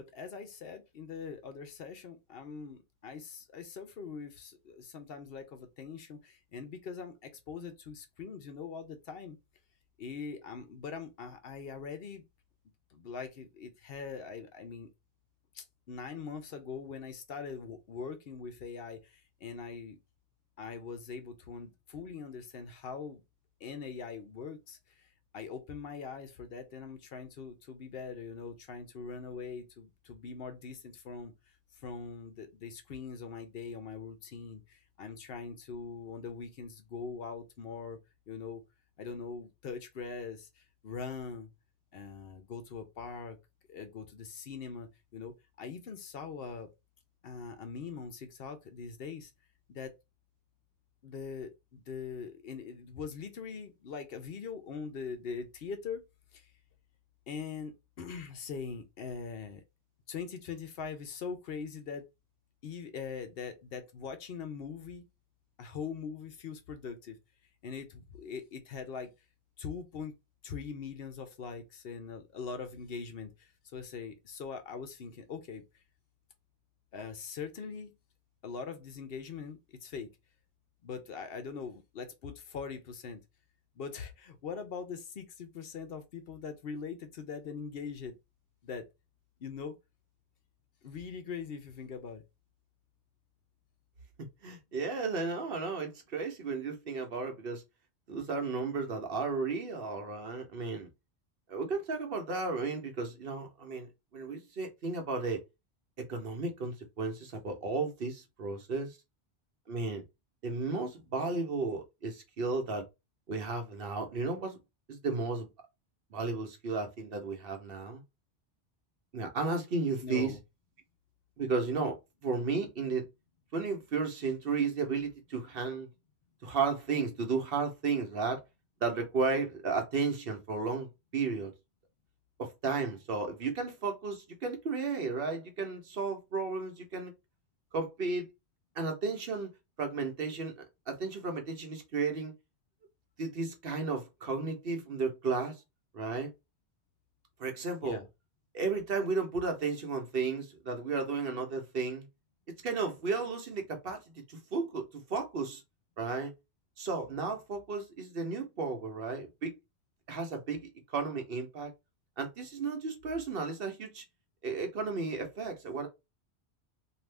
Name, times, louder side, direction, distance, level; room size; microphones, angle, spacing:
voice 1, 0.0-9.4 10.0-12.2 12.9-14.9 15.5-20.0 20.6-23.2 23.6-24.8 25.3-31.3 31.8-38.0 38.3-38.6 39.0-40.5 40.8-41.5 41.9-43.4 43.7-46.7 47.2-49.3 49.7-49.9 51.0-56.0 56.3-56.5 57.3-59.6 60.1-62.0 62.6-65.0 65.6-67.2 67.6-69.1 69.6-70.2 70.4-75.6 76.9-77.9 78.4-80.1 80.8-83.2 83.8-88.2 88.6-88.9 89.4-89.7 90.8-92.2 120.0-120.4 147.8-148.1, left 5 dB, 65° left, 0.8 m, -42 dB
voice 2, 94.4-97.6 98.1-100.9 101.5-105.4 106.0-109.0 109.7-110.0 110.4-112.9 113.3-114.6 114.9-115.5 116.1-118.0 119.1-120.3 121.4-123.1 123.5-125.9 126.4-128.4 128.8-131.5 132.4-137.1 137.7-138.3 138.8-139.5 139.8-142.3 143.2-145.6 145.9-146.3 147.4-148.0 148.5-152.1 152.5-154.0 154.3-155.6 156.0-156.3 156.8-159.5 160.1-161.7 162.2-164.0 164.4-165.9, right 4 dB, 60° right, 1.0 m, -34 dB
2.7 x 2.4 x 3.3 m
omnidirectional pair, 1.1 m